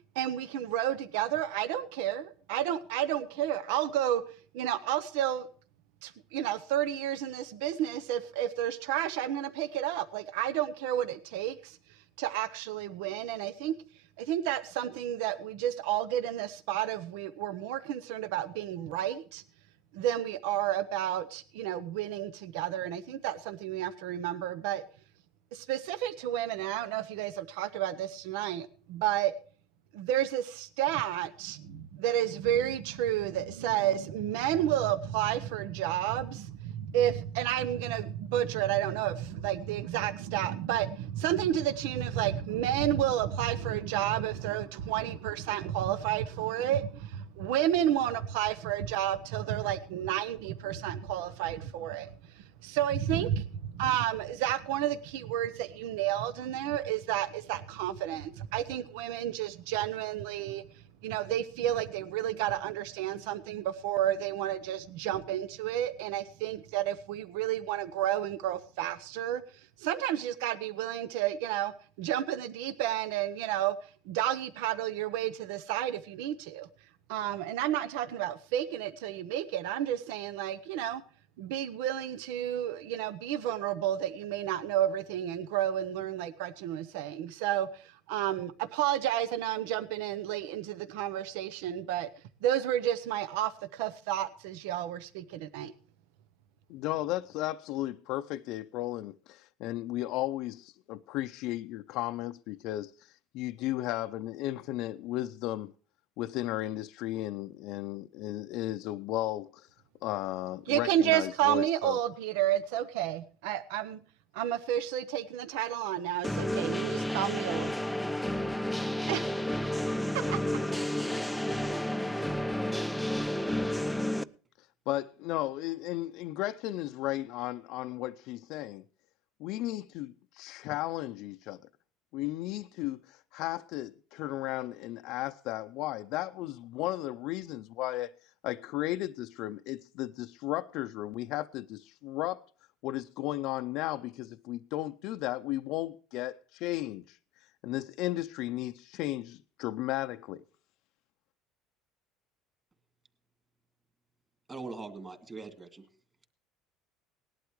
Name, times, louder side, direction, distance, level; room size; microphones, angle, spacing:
voice 1, 0.2-4.2 4.5-5.5 6.0-11.8 12.2-13.7 14.2-19.4 19.9-24.8 25.5-29.3 29.9-52.1 52.6-53.4 53.7-60.6 61.0-69.4 69.8-71.7 72.0-73.8 74.1-76.7 77.1-81.0 81.4-92.1 92.4-95.7 110.7-114.0 114.3-117.7 119.1-119.3 120.1-120.4, right 11 dB, 85° right, 0.8 m, -31 dB
voice 2, 96.7-105.7 106.2-109.7 110.0-112.0 124.9-128.8 129.4-131.6 132.1-138.1 138.4-142.4 142.8-147.2 147.6-150.4, left 15 dB, 65° left, 0.5 m, -35 dB
sound 1, 116.2-124.2, left 1 dB, ahead, 0.5 m, -31 dB
voice 3, 154.5-155.8, right 3 dB, 20° right, 2.5 m, -42 dB
19.0 x 11.5 x 3.1 m
cardioid pair, 140°, 0 cm